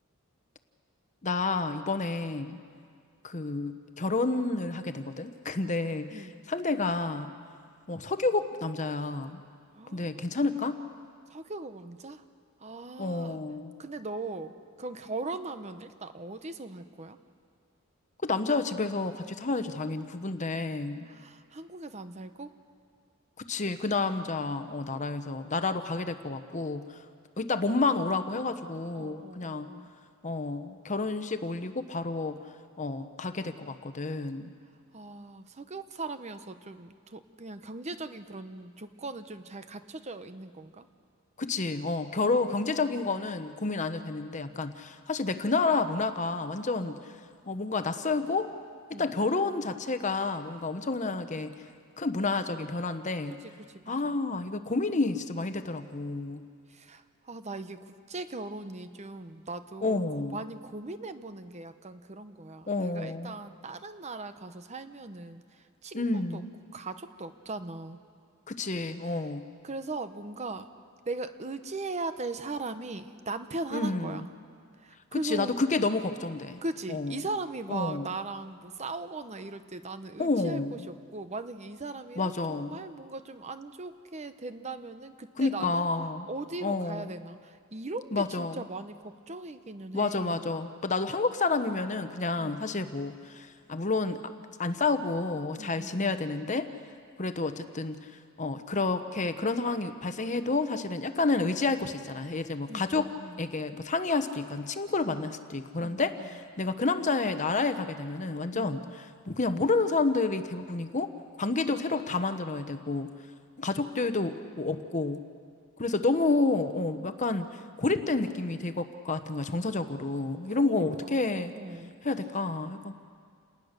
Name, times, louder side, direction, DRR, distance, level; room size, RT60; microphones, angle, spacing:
voice 1, 1.2-2.6 3.2-7.3 7.9-9.4 9.9-10.8 13.0-13.7 18.2-21.1 23.5-26.8 27.4-29.7 30.2-32.4 32.8-34.5 41.4-47.0 47.5-48.5 48.9-51.5 52.0-53.3 53.9-56.4 59.8-60.4 62.7-63.3 65.9-66.5 68.5-69.4 73.7-74.2 75.1-76.6 76.9-77.2 77.7-78.1 80.2-80.7 82.2-82.8 85.4-86.3 86.6-87.1 88.1-88.6 89.9-94.2 94.6-96.7 97.2-98.0 98.4-103.1 103.4-108.8 109.2-111.1 111.4-113.1 113.6-115.2 115.8-121.5 122.0-122.9, left 3 dB, 35° left, 9 dB, 1.0 m, -30 dB
voice 2, 9.7-10.3 11.3-12.2 12.6-13.4 13.8-17.2 21.0-22.6 28.9-29.9 34.9-40.9 46.8-47.0 48.9-49.3 53.3-54.2 56.7-66.1 66.3-66.4 66.7-68.0 69.0-69.2 69.6-70.7 71.0-74.3 74.8-75.6 76.6-85.9 86.3-90.4 92.4-92.6 95.6-96.6 102.7-103.4 105.1-105.3 105.8-106.4 108.5-108.9 120.5-121.2 121.6-121.9, right 3 dB, 30° right, 10 dB, 0.9 m, -39 dB
29.0 x 19.5 x 6.7 m, 2.2 s
head